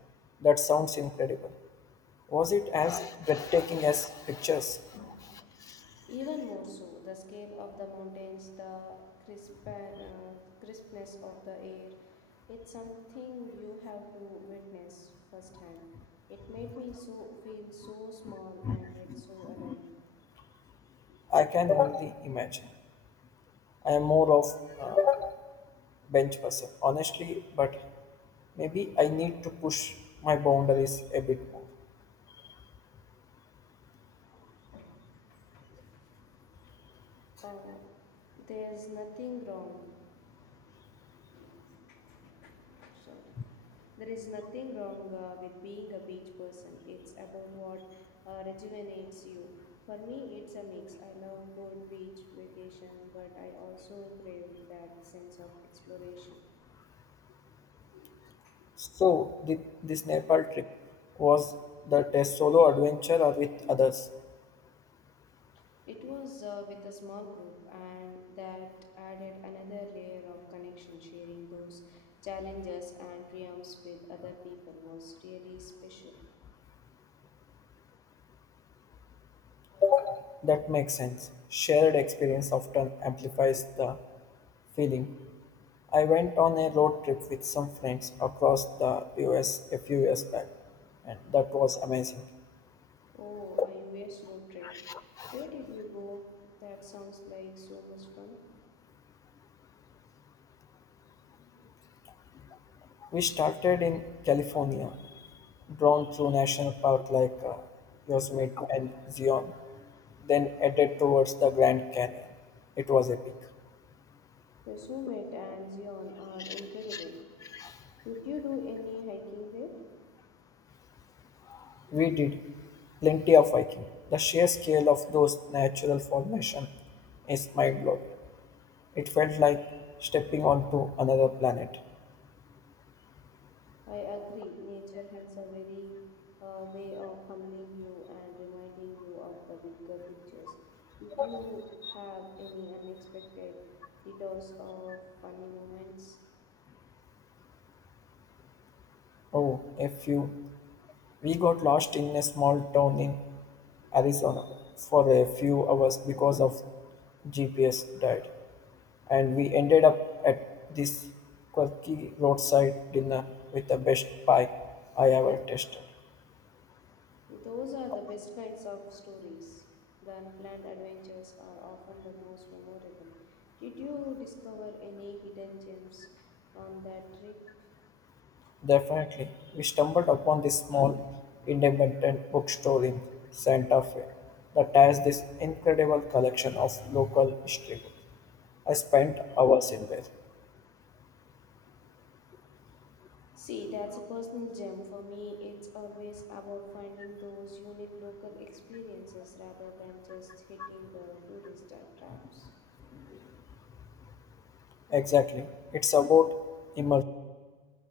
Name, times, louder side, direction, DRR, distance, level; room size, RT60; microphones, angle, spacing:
voice 1, 0.4-1.4 2.3-4.8 5.7-5.8 18.6-18.8 19.6-19.8 21.3-22.5 23.8-24.5 24.8-25.3 26.1-27.8 28.6-29.9 30.2-31.4 58.8-60.7 61.2-61.5 61.9-64.1 79.8-81.2 81.5-84.0 84.8-85.1 85.9-90.5 91.0-92.1 94.6-94.7 95.2-95.3 103.1-104.9 105.7-107.6 108.1-109.5 110.2-112.3 112.8-113.2 116.4-116.5 117.5-117.7 121.5-121.6 121.9-122.4 123.0-123.9 124.1-126.7 127.3-128.0 129.0-129.6 130.0-131.7 141.2-141.3 141.8-141.9 149.3-150.3 151.2-153.2 153.9-154.5 154.9-156.6 157.3-158.2 159.1-160.4 160.7-161.0 161.5-163.2 163.5-164.5 165.0-165.8 178.6-181.0 181.5-183.0 183.4-184.1 184.5-187.8 188.7-190.0 203.1-203.2 204.9-205.5 205.7-206.3 206.8-207.0, left 7 dB, 10° left, 16 dB, 0.5 m, -26 dB
voice 2, 4.9-15.8 16.3-19.8 20.4-20.5 21.1-21.2 34.0-34.1 34.4-34.9 35.3-36.1 36.5-37.1 37.4-49.5 49.9-55.5 55.9-56.4 57.9-58.2 58.4-58.8 60.1-60.3 65.9-68.7 69.0-76.2 93.1-94.7 95.0-96.2 96.6-98.4 101.3-101.9 105.5-105.6 107.9-108.3 114.7-117.2 118.0-119.7 133.9-136.0 136.4-140.5 141.0-143.6 144.0-146.2 150.2-150.3 153.8-153.9 157.5-157.6 167.3-169.6 170.0-173.1 173.6-176.1 176.5-177.7 178.4-178.5 190.1-190.3 191.8-191.9 192.5-192.6 193.4-202.5, left 5 dB, 55° left, 5 dB, 3.4 m, -43 dB
21.0 x 13.0 x 9.3 m, 1.4 s
hypercardioid pair, 140°, 30 cm